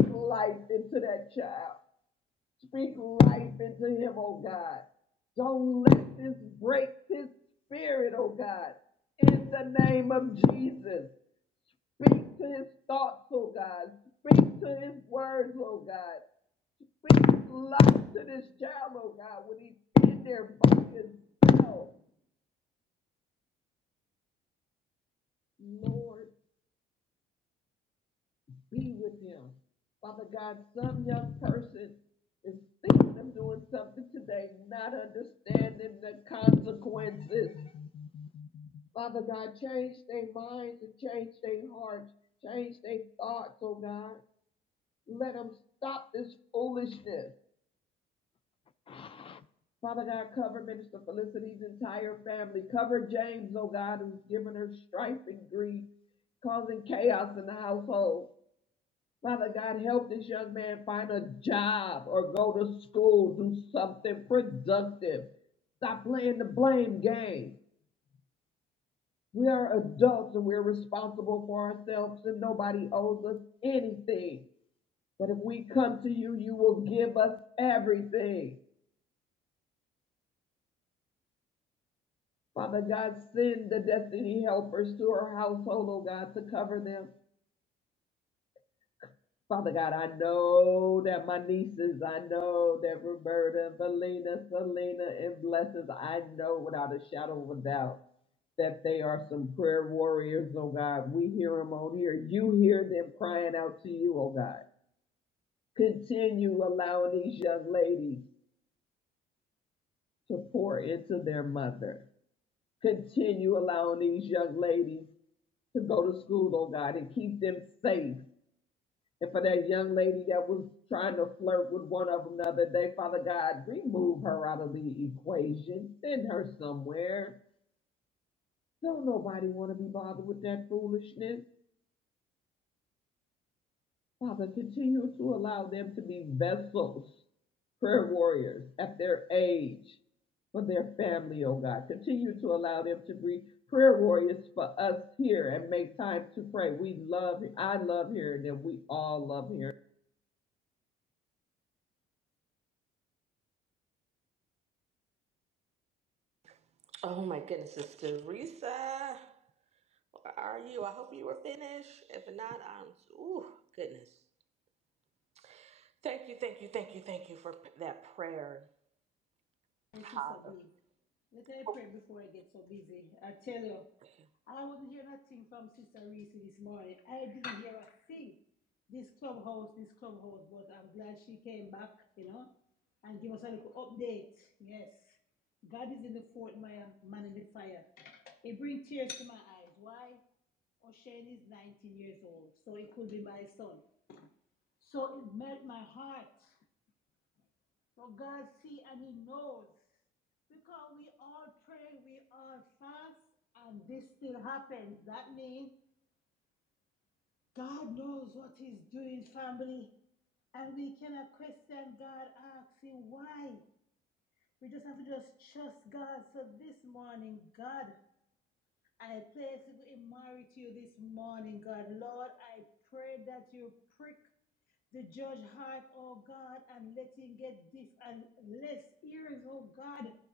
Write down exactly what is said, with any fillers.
life into that child. Speak life into him, oh God. Don't let this break his spirit, oh God. In the name of Jesus. Speak to his thoughts, oh God. Speak to his words, oh God. Speak life to this child, oh God, when he's in there by himself. Lord, be with him. Father God, some young person is thinking of doing something today, not understanding the consequences. Father God, change their minds and change their hearts, change their thoughts, oh God. Let them stop this foolishness. Father God, cover Minister Felicity's entire family. Cover James, oh God, who's given her strife and grief, causing chaos in the household. Father God, help this young man find a job or go to school, do something productive. Stop playing the blame game. We are adults and we're responsible for ourselves, and nobody owes us anything. But if we come to you, you will give us everything. Father God, send the destiny helpers to our household, oh God, to cover them. Father God, I know that my nieces, I know that Roberta, Valina, Selena, and Blessings, I know without a shadow of a doubt that they are some prayer warriors, oh God. We hear them on here. You hear them crying out to you, oh God. Continue allowing these young ladies to pour into their mother. Continue allowing these young ladies to go to school, oh God, and keep them safe. And for that young lady that was trying to flirt with one of them the other day, Father God, remove her out of the equation. Send her somewhere. Don't nobody want to be bothered with that foolishness. Father, continue to allow them to be vessels, prayer warriors at their age for their family, oh God. Continue to allow them to be prayer warriors for us here and make time to pray. We love, I love hearing them. We all love hearing. Oh my goodness, Sister Teresa. Where are you? I hope you were finished. If not, I'm, ooh, goodness. Thank you, thank you, thank you, thank you for that prayer. Thank you for me. Let me pray before I get so busy. I tell you, I wasn't hearing nothing from Sister Reese this morning. I didn't hear a thing. This clubhouse, this clubhouse, but I'm glad she came back, you know, and give us a little update. Yes. God is in the fort, my man in the fire. It brings tears to my eyes. Why? O'Shane is nineteen years old, so it could be my son. So it melt my heart. So God see and he knows. Because we all pray, we all fast, and this still happens. That means God knows what he's doing, family. And we cannot question God, asking why. We just have to just trust God. So this morning, God, I place Imari to you this morning, God. Lord, I pray that you prick the judge heart, oh God, and let him get deaf and less ears, oh God.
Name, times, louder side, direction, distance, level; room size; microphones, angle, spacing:
voice 1, 0.0-1.8 2.7-4.8 5.4-7.3 7.7-8.8 9.2-11.1 12.0-14.0 14.2-16.2 17.0-21.2 21.4-21.9 25.6-26.3 28.7-29.5 30.0-31.9 32.4-42.1 42.4-44.2 45.1-45.6 45.8-47.3 48.9-49.4 49.8-55.9 56.4-58.3 59.2-65.3 65.8-67.6 69.3-74.4 75.2-78.6 82.6-87.1 89.0-89.1 89.5-98.0 98.6-104.7 105.8-108.2 110.3-112.0 112.8-115.1 115.7-118.3 119.2-127.4 128.8-131.4 134.2-137.1 137.8-139.8 140.5-143.5 143.7-149.7, left 6 dB, 30° left, 0.5 m, -30 dB
voice 2, 156.9-159.4 160.1-164.2 165.4-168.7 170.0-170.5 171.7-171.8, right 8 dB, 40° right, 0.5 m, -41 dB
voice 3, 169.9-170.6 171.3-173.8 174.5-178.3 178.9-181.9 182.2-182.5 183.0-185.2 185.6-190.2 190.8-193.8 194.1-194.3 194.8-196.6 198.0-199.7 200.5-203.1 203.5-205.7 207.5-209.9 210.5-213.6 214.6-218.0 219.0-222.6 222.9-223.7 224.0-224.1 224.9-230.1, left 4 dB, 60° left, 0.9 m, -47 dB
14.0 x 5.4 x 2.6 m
cardioid pair, 110°, 17 cm